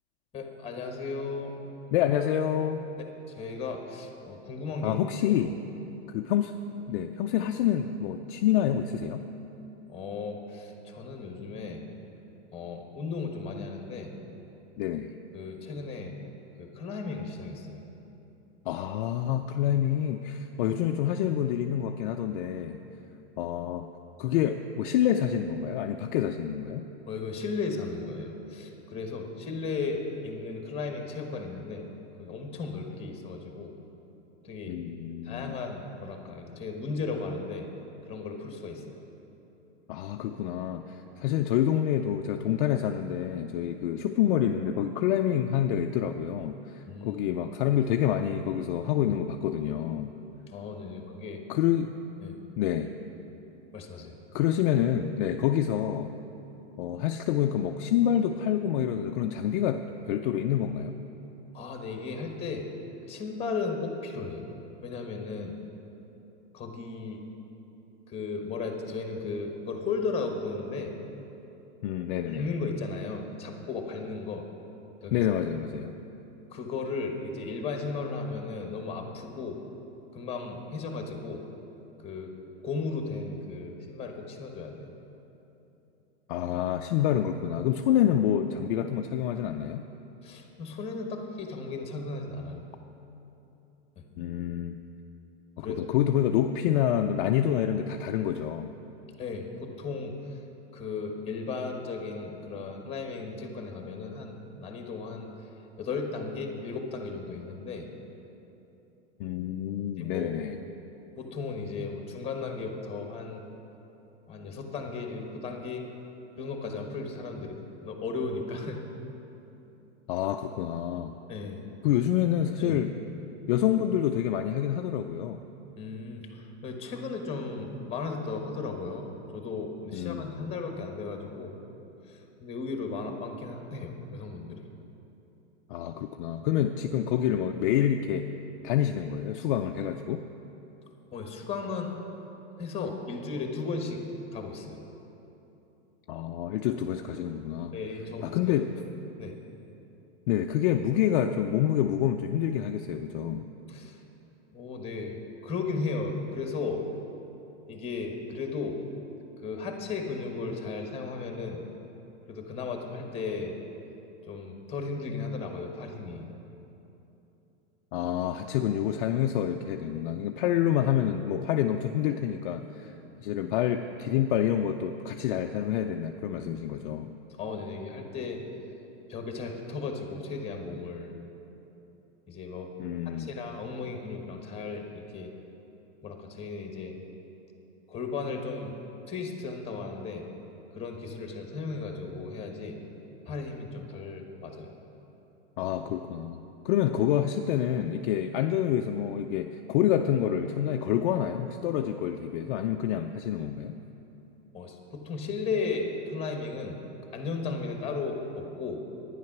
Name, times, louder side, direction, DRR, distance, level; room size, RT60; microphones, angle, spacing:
voice 1, 0.3-1.6 3.0-5.0 5.3-5.4 9.9-11.8 12.5-14.1 15.3-16.1 16.6-17.8 27.1-31.9 32.2-33.7 34.4-34.8 35.2-37.7 38.0-39.0 46.9-47.2 50.5-51.4 52.2-52.4 53.7-54.2 61.5-62.7 63.1-64.5 64.8-65.5 66.5-67.2 68.1-70.9 72.3-74.5 75.0-75.2 76.5-79.6 80.1-81.4 82.0-82.3 82.6-84.9 90.2-92.7 94.0-94.1 95.6-95.9 99.2-100.2 100.7-105.3 105.8-107.9 110.0-110.4 111.2-113.4 114.3-115.9 116.4-118.8 121.3-121.6 122.6-122.8 125.8-131.5 132.1-134.7 141.1-141.9 142.6-144.0 144.3-144.8 147.7-148.5 149.2-149.3 153.7-154.0 154.5-156.8 157.7-158.8 159.4-161.6 162.3-163.5 164.2-166.3 177.4-178.4 179.1-181.1 182.3-182.7 183.0-185.3 186.0-187.0 187.9-188.8 189.1-190.2 190.7-192.8 193.3-194.7 204.5-206.8 207.1-208.8, left 4 dB, 15° left, 4 dB, 1.2 m, -35 dB
voice 2, 1.9-2.8 4.8-5.6 6.1-6.5 6.9-9.2 14.8-15.2 18.7-22.8 23.4-23.9 24.2-26.9 34.7-35.6 39.9-50.1 51.5-51.9 52.6-52.9 54.3-56.1 56.8-61.0 71.8-72.5 75.1-76.0 86.3-89.9 94.2-94.8 95.6-98.8 109.2-110.6 120.1-121.2 121.8-123.0 123.5-125.4 129.9-130.5 135.7-138.3 138.6-140.2 146.1-147.7 148.2-148.7 150.3-153.5 167.9-172.9 173.2-177.1 182.8-183.3 195.6-203.8, left 10 dB, 50° left, 5 dB, 0.5 m, -27 dB
10.5 x 9.7 x 5.9 m, 3.0 s
supercardioid pair, 145°, 34 cm